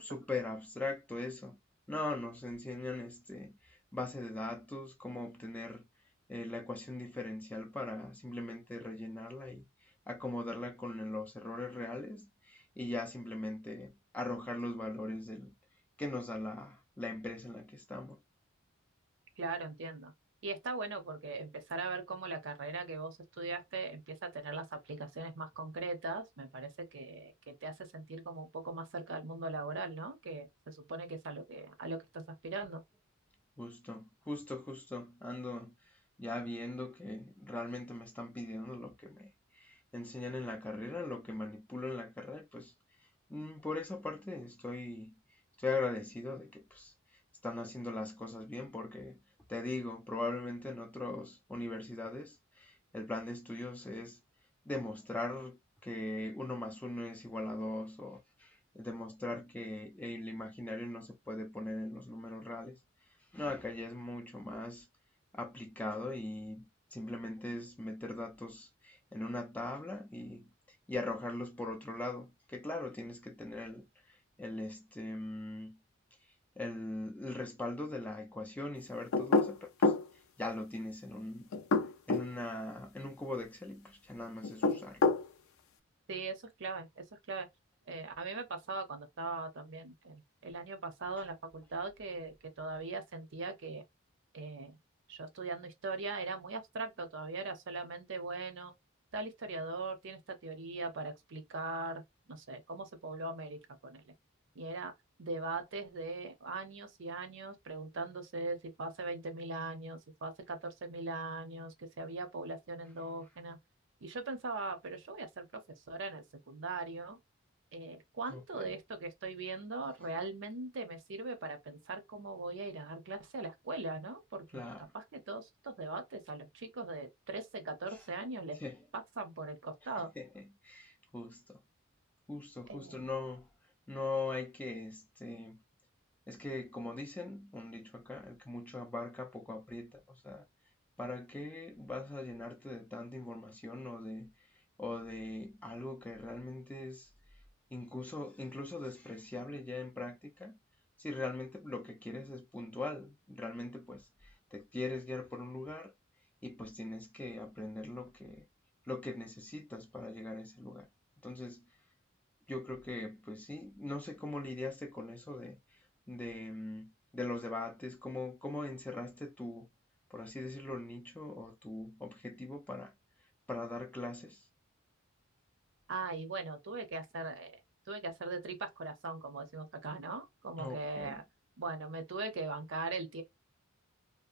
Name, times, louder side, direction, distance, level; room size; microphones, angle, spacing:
voice 1, 0.0-1.6 1.9-5.9 6.3-15.5 16.0-18.2 33.6-42.7 43.0-45.1 45.6-49.2 49.5-54.2 54.7-62.8 63.3-64.9 65.3-70.5 70.9-75.8 76.6-81.5 82.1-85.0 118.3-118.8 124.5-124.9 128.6-128.8 130.2-131.6 132.3-133.5 133.9-135.6 136.3-140.5 141.0-144.3 144.8-147.1 147.7-150.6 151.0-155.9 156.4-158.5 158.8-160.9 161.2-161.7 162.5-165.8 166.1-169.7 170.1-172.9 173.5-174.5 180.6-181.2, left 2 dB, 10° left, 0.3 m, -41 dB
voice 2, 19.4-20.1 20.4-32.8 86.1-87.5 87.9-93.8 94.3-94.8 95.1-98.7 99.1-102.0 102.3-104.1 104.5-104.9 105.2-113.6 114.0-115.6 115.9-117.2 117.7-128.6 128.9-130.1 132.7-133.0 175.9-177.6 177.9-181.2 181.6-183.2, right 3 dB, 65° right, 0.6 m, -40 dB
sound 1, 79.1-80.1 81.5-82.3 84.4-85.3, left 3 dB, 90° left, 0.4 m, -27 dB
2.7 x 2.0 x 2.4 m
head